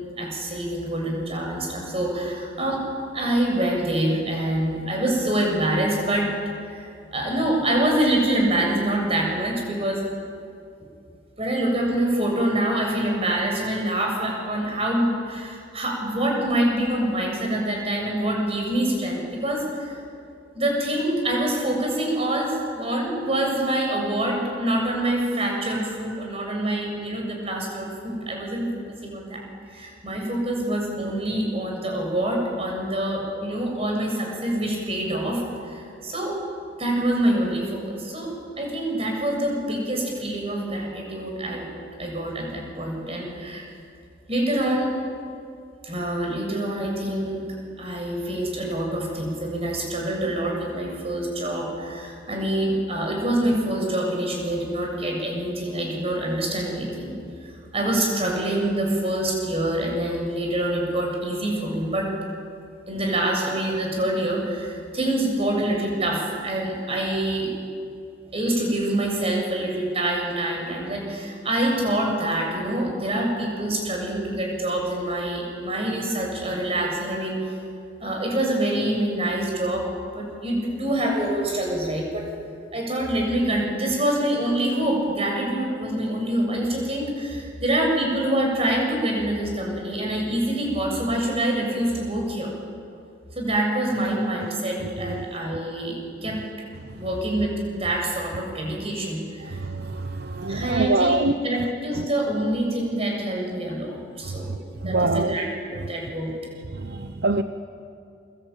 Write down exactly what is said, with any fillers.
exercise and golden job and stuff. So um, I went there and I was so embarrassed, but uh, no, I was a little embarrassed, not that much, because when I look at my photo now, I feel embarrassed and I laugh on how, how what might be my mindset at that time and what gave me strength. Because the thing I was focusing on, on was my award, not on my fractured foot or not on my, you know, the plastered foot. I wasn't focusing on that. My focus was only on the award, on the, you know, all my success which paid off. So that was my only focus. So I think that was the biggest feeling of gratitude I, I got at that point. And later on, uh, later on, I think I faced a lot of things. I mean, I struggled a lot with my first job. I mean, uh, it was my first job initially. I did not get anything. I did not understand anything. I was struggling the first year, and then later on, it got easy for me. But in the last, I mean, in the third year, things got a little tough, and I I used to give myself a little time, time, and then I thought that, you know, there are people struggling to get jobs, and my mine is such a relaxed. I mean, uh, it was a very nice job, but you do have your own struggles, right? But I thought, let me con- this was my only hope. Gratitude was my only hope. I used to think there are people who are trying to get into this company, and I easily got. So why should I refuse to work here? So that was my mindset, and I kept working with that sort of dedication. And I Wow. think that is the only thing that helped me a lot. So that is the Wow. gratitude that worked. Amazing.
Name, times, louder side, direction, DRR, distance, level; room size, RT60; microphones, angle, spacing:
voice 1, 0.2-2.8 3.1-6.3 6.7-10.0 11.4-20.0 20.5-28.7 29.0-29.4 29.7-36.4 36.8-38.3 38.6-41.7 42.0-43.6 44.3-44.9 45.8-47.4 47.8-57.1 57.4-62.1 62.9-67.5 68.3-77.5 78.0-79.8 80.1-82.3 82.7-92.5 93.4-96.4 97.0-99.6 100.5-104.5 104.8-106.3, right 1 dB, 30° right, 1 dB, 7.4 m, -25 dB
voice 2, 94.8-95.3 99.5-101.3 104.3-104.4 104.8-105.4 106.8-107.4, right 3 dB, 60° right, 9 dB, 0.9 m, -25 dB
28.0 x 23.5 x 9.1 m, 2.5 s
head